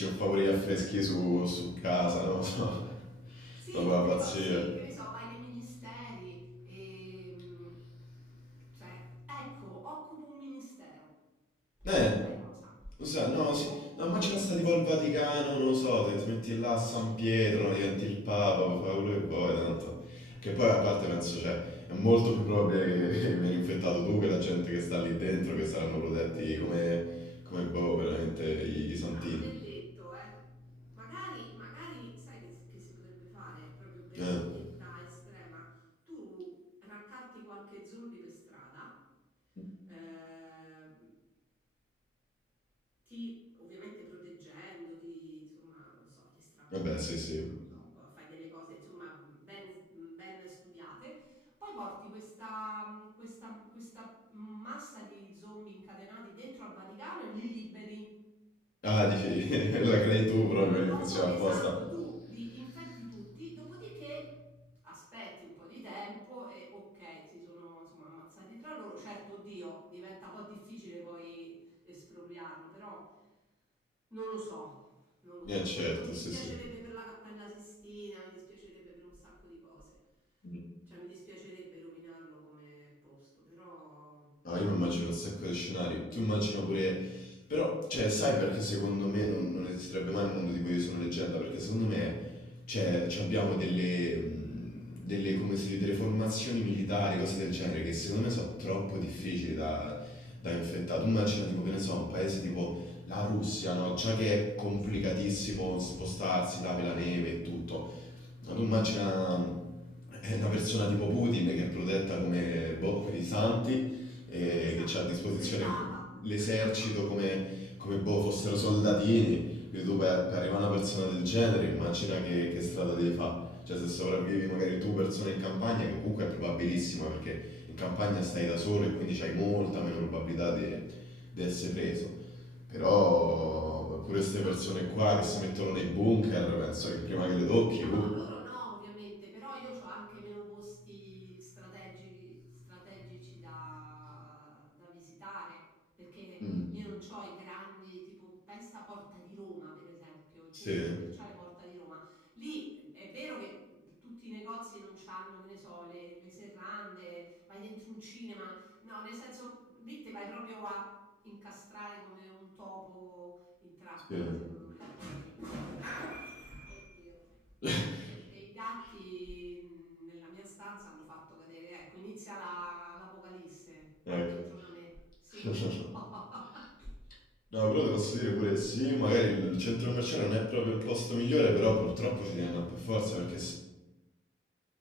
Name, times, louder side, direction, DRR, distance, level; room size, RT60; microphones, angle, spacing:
voice 1, 0.0-3.0 3.2-4.6 11.8-12.2 13.0-13.7 14.0-29.4 34.1-34.4 46.7-47.5 58.8-61.5 75.4-76.5 80.4-80.6 84.4-92.3 92.7-109.6 110.1-115.7 116.2-132.4 132.7-138.0 146.4-146.6 150.5-151.0 164.1-164.4 167.6-168.1 174.1-174.2 175.3-175.8 177.5-183.5, left 1 dB, 50° left, -4 dB, 0.5 m, -31 dB
voice 2, 3.6-7.8 8.7-11.1 12.2-12.7 13.5-15.0 16.9-17.1 20.2-20.3 26.3-27.2 27.8-28.0 29.1-30.4 30.9-35.7 36.1-36.5 36.8-39.0 39.9-41.1 43.1-58.1 59.7-59.9 60.9-64.3 64.8-73.1 74.1-74.8 75.2-80.0 80.8-84.3 104.9-105.1 114.7-116.1 116.4-116.9 134.1-135.4 137.8-142.4 142.7-145.6 146.0-146.5 146.7-160.9 161.2-167.3 168.0-174.9 175.2-176.9 178.0-178.2, right 1 dB, 10° right, -9 dB, 1.2 m, -47 dB
3.0 x 2.6 x 2.8 m, 1.0 s
head